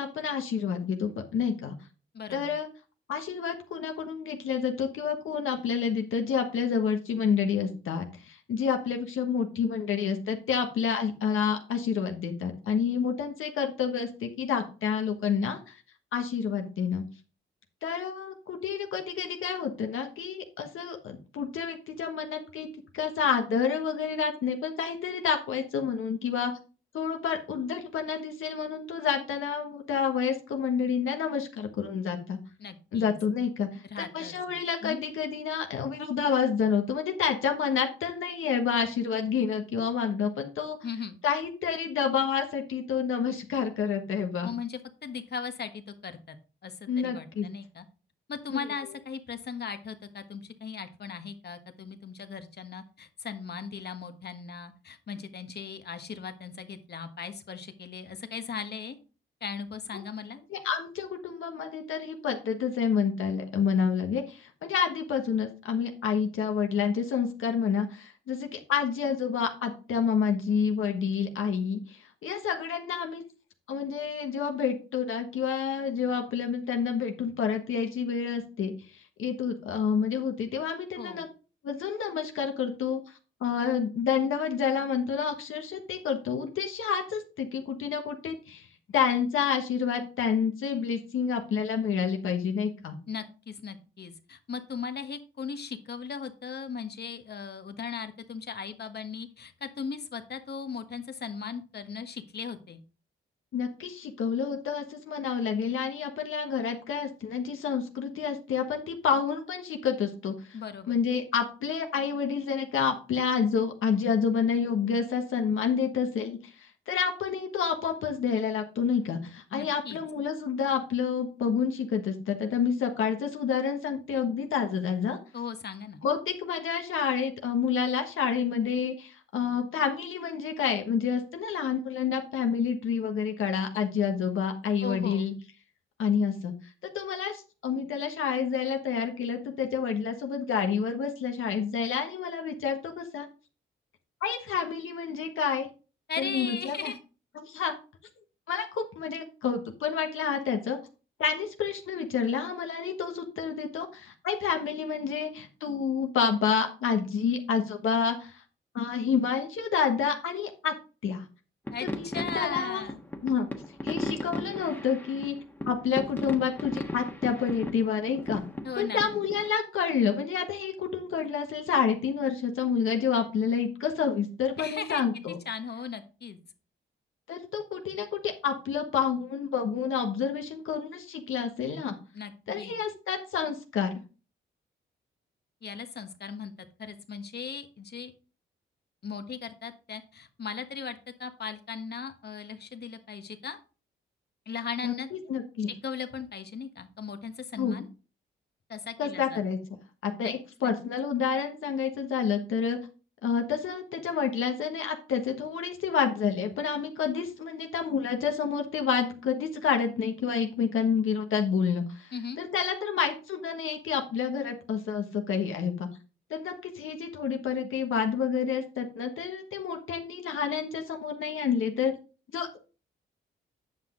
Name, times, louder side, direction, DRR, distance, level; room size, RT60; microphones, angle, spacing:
voice 1, 0.0-1.7 2.3-2.7 3.1-15.7 16.1-17.0 17.8-22.7 22.9-26.5 26.9-32.4 32.9-40.8 41.2-44.5 46.9-47.5 48.5-48.6 60.5-73.2 73.7-78.7 79.2-81.3 81.6-83.0 83.4-88.7 88.9-93.0 103.5-110.3 110.9-125.2 126.0-135.3 136.0-136.5 136.8-143.3 144.2-145.7 146.2-146.9 147.4-147.7 148.5-150.8 151.2-158.3 158.7-160.7 161.0-161.2 161.8-162.8 163.2-163.5 163.8-165.4 165.7-168.4 168.8-175.4 177.3-181.9 182.5-183.9 194.8-195.7 197.6-197.8 199.0-199.6 200.0-202.8 203.2-212.1 212.4-215.9 216.3-221.9 222.3-222.6, left 7 dB, 80° left, 4 dB, 1.3 m, -29 dB
voice 2, 2.1-2.5 32.6-33.2 33.8-34.3 34.8-35.0 40.8-41.2 44.4-46.4 46.6-47.8 48.3-59.0 59.4-60.4 80.9-81.3 93.1-102.8 110.5-111.0 119.5-120.0 125.3-126.0 134.8-135.3 146.1-147.0 161.7-163.0 168.6-169.3 174.6-175.0 175.4-176.4 182.1-182.8 185.6-186.5 186.8-188.1 189.0-193.6 194.5-195.1 195.7-197.9 198.7-199.4 200.2-200.3 200.6-200.7 212.1-212.4, left 6 dB, 50° left, 9 dB, 1.3 m, -38 dB
sound 1, 161.7-169.5, left 1 dB, 10° left, 1.3 m, -36 dB
9.5 x 5.8 x 3.8 m, 0.34 s
cardioid pair, 70°, 21 cm